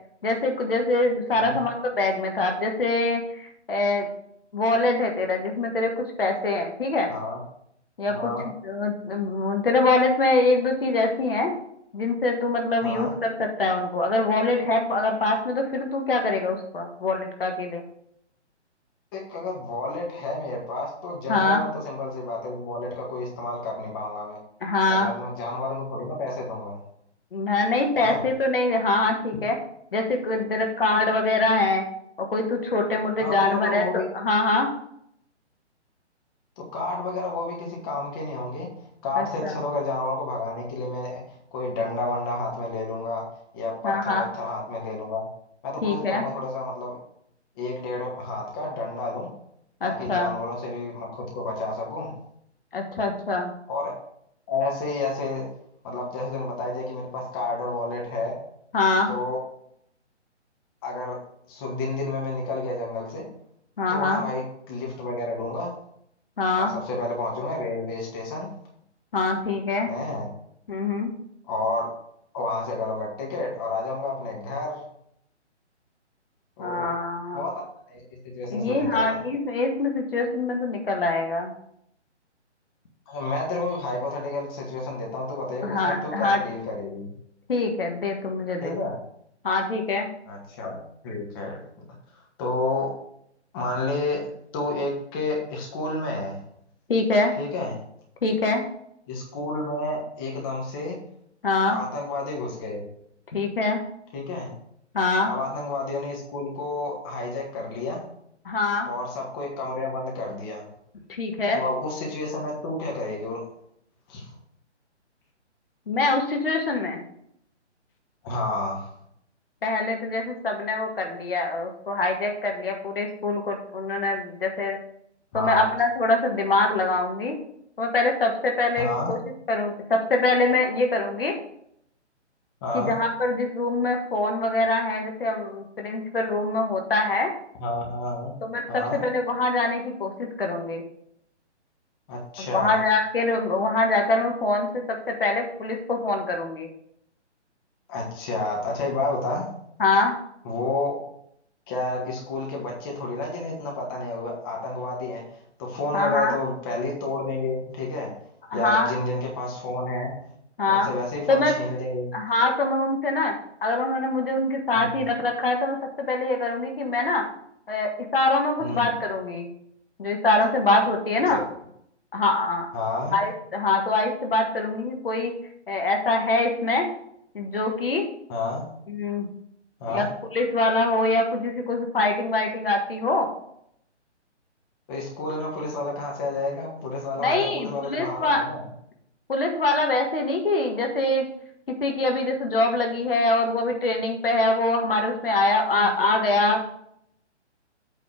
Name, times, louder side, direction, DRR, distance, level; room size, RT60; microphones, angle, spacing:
voice 1, 0.2-4.1 4.5-7.1 8.0-11.5 11.9-17.8 21.3-21.6 24.6-25.1 27.3-29.6 29.9-31.8 32.2-34.7 39.1-39.5 43.8-44.2 45.8-46.3 49.8-50.3 52.7-53.5 58.7-59.1 63.8-64.2 66.4-66.7 69.1-69.9 70.7-71.1 76.6-77.4 78.5-81.5 85.6-86.4 87.5-88.8 89.4-90.1 96.9-97.3 98.2-98.6 101.4-101.8 103.3-103.8 104.9-105.3 108.4-108.9 111.1-111.6 115.9-117.0 119.6-124.8 125.3-127.3 127.8-129.2 129.5-131.3 132.7-137.3 138.4-140.8 142.4-146.7 149.8-150.2 155.9-156.4 158.5-158.9 160.6-160.9 161.3-161.6 162.1-163.3 163.6-167.2 167.7-169.5 170.0-171.4 172.1-172.7 173.1-175.3 175.7-176.8 177.3-178.0 178.9-179.3 179.9-180.1 180.3-183.3 187.2-188.5 189.3-191.3 191.8-196.6, left 2 dB, 50° left, 3 dB, 1.4 m, -24 dB
voice 2, 7.1-7.4 8.1-8.5 12.8-13.2 19.1-24.4 24.9-26.8 27.9-28.2 33.2-34.0 36.6-38.7 39.0-41.2 41.5-43.2 43.5-45.3 45.6-47.0 47.6-49.3 49.8-52.1 53.7-53.9 54.5-55.5 55.8-58.4 59.1-59.4 60.8-61.2 61.5-63.3 63.9-65.7 66.6-68.5 69.9-70.3 71.5-71.9 72.3-74.8 76.6-76.9 77.3-77.5 77.9-79.2 83.1-87.1 88.6-89.0 90.3-91.6 92.1-92.9 93.5-96.4 97.4-97.8 99.1-101.0 101.7-102.9 104.1-104.5 105.3-108.0 108.9-110.6 111.5-113.4 114.1-114.3 118.2-118.9 125.3-125.7 128.8-129.1 132.6-133.0 137.6-138.4 138.7-139.0 142.1-142.7 147.9-149.5 150.4-151.0 151.7-155.2 155.6-158.1 158.5-160.1 160.7-162.1 164.8-165.0 168.6-168.9 171.3-171.4 172.7-173.1 178.3-178.6 179.8-180.1 184.9-188.6, left 2 dB, 20° left, -1 dB, 1.3 m, -30 dB
8.3 x 4.2 x 5.7 m, 0.71 s
figure-of-eight pair, 140°, 35 cm